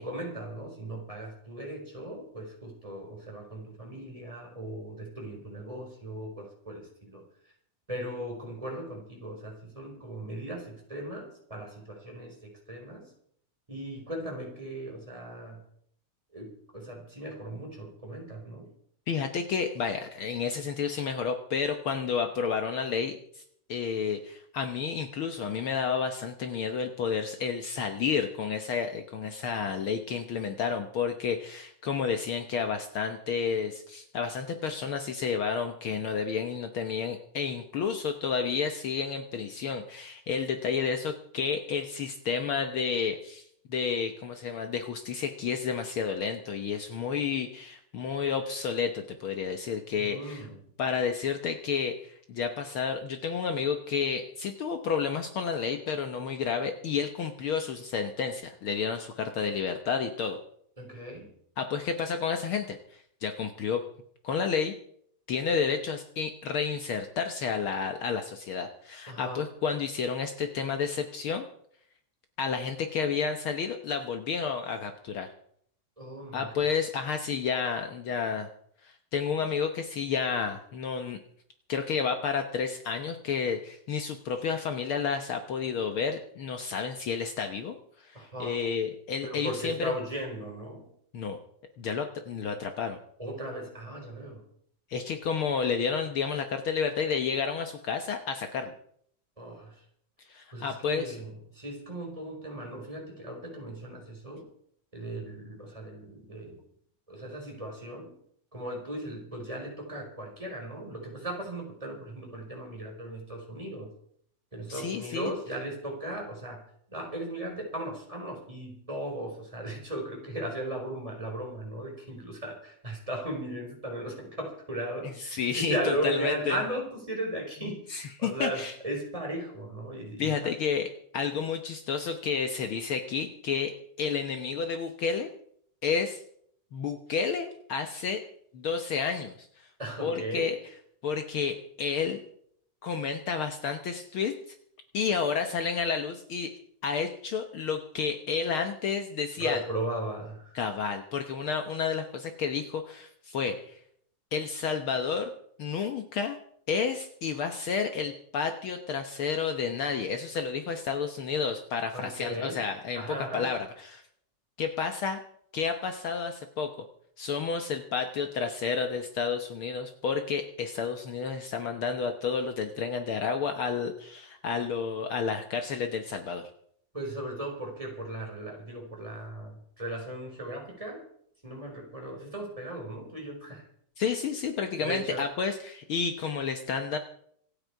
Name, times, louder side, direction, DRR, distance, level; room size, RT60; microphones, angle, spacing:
voice 1, 0.0-7.3 7.9-13.1 13.7-15.6 16.3-18.7 50.0-50.6 50.9-51.0 60.8-61.3 69.1-69.5 76.0-76.6 88.1-88.7 89.2-90.9 93.2-94.4 99.4-99.8 100.5-104.5 104.9-106.6 107.1-108.1 108.5-113.9 114.5-116.6 116.9-130.3 139.8-140.6 149.4-150.6 161.9-162.6 162.9-163.5 176.9-181.0 181.4-183.7 184.8-185.3, right 1 dB, 10° right, 0 dB, 4.1 m, -37 dB
voice 2, 19.1-23.4 23.7-43.4 43.7-50.4 50.8-60.4 61.6-63.8 64.2-64.8 65.3-71.5 72.4-75.3 76.3-78.5 78.8-81.2 81.7-87.8 88.0-89.9 91.1-91.4 91.8-93.0 94.9-98.7 100.3-101.2 114.7-115.3 125.3-126.6 127.9-128.7 130.2-130.9 131.1-135.3 135.8-136.2 136.7-138.2 138.5-139.7 140.0-140.6 141.0-142.2 142.8-144.3 144.9-146.5 146.8-149.6 150.5-153.8 154.3-155.3 155.6-156.4 156.7-163.0 163.3-164.0 164.6-165.2 165.5-166.9 167.2-176.5 184.0-187.0, left 6 dB, 85° left, 6 dB, 1.1 m, -31 dB
26.5 x 9.2 x 4.7 m, 0.66 s
omnidirectional pair, 3.9 m